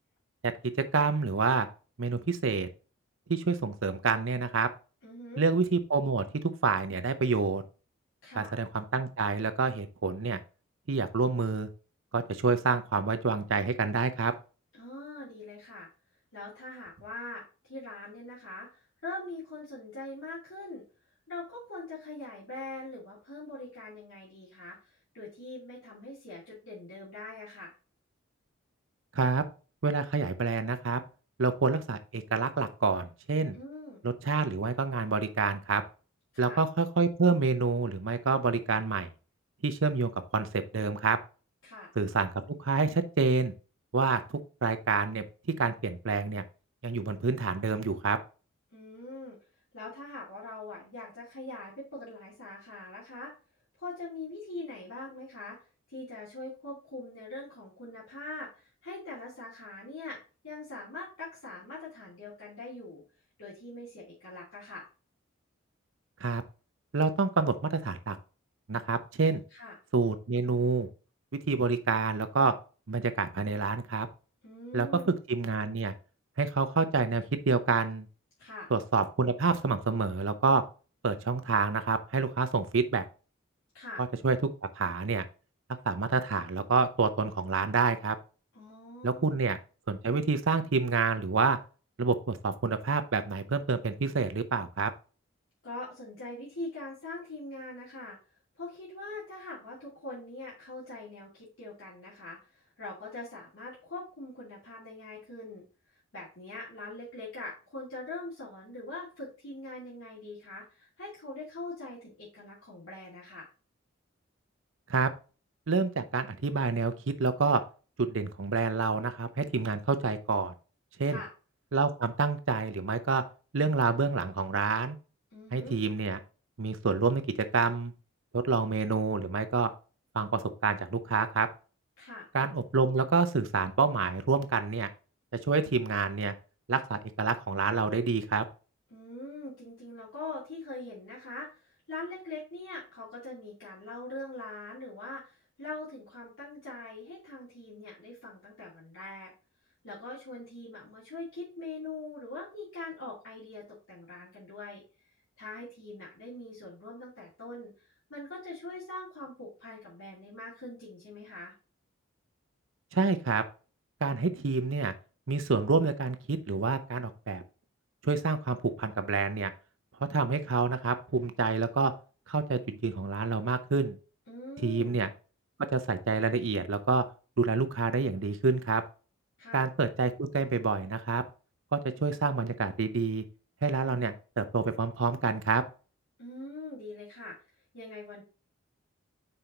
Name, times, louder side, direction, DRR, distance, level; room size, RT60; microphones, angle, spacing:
voice 1, 0.9-1.7 2.0-2.7 3.3-4.7 5.4-7.6 8.4-10.4 10.9-11.7 12.1-14.3 29.1-29.4 29.8-31.0 31.4-33.6 34.0-35.8 36.4-39.1 39.6-41.2 42.0-42.3 42.6-43.5 43.9-45.2 45.6-46.4 46.8-48.2 66.2-66.4 66.9-68.2 68.7-69.4 69.9-70.9 71.5-72.5 72.9-74.1 74.7-74.9 75.3-75.9 76.4-78.1 78.7-80.6 81.0-83.0 84.0-84.4 84.8-85.2 85.9-88.2 89.0-89.6 89.9-91.6 92.0-94.9 114.9-115.1 115.7-116.9 117.2-117.6 118.0-120.5 121.0-121.2 121.7-123.2 123.5-125.0 125.5-126.2 126.6-127.2 127.5-127.9 128.3-129.7 130.1-131.5 132.3-134.9 135.4-136.3 136.7-138.4 162.9-163.4 164.0-164.9 165.3-167.4 168.0-169.5 170.1-171.9 172.3-174.0 174.6-175.1 175.7-177.0 177.4-178.8 179.5-181.2 181.7-183.2 183.6-185.6, right 4 dB, 75° right, 11 dB, 0.7 m, -28 dB
voice 2, 5.0-5.5 8.2-8.5 14.7-15.9 16.3-20.8 21.3-27.7 33.5-34.0 36.3-36.6 41.6-41.9 48.7-49.4 49.7-53.3 53.8-55.6 55.9-60.2 60.4-63.0 63.4-64.9 69.5-69.7 74.4-75.2 78.4-78.7 83.7-84.0 88.5-89.4 95.6-98.2 98.5-105.6 106.1-113.5 121.0-121.3 125.3-125.8 132.0-132.3 138.9-149.3 149.8-154.8 155.4-157.7 158.1-161.5 174.3-175.0 179.4-179.6 186.2-187.4 187.7-188.2, left 2 dB, 80° left, -8 dB, 2.7 m, -42 dB
5.5 x 4.5 x 3.8 m, 0.35 s
head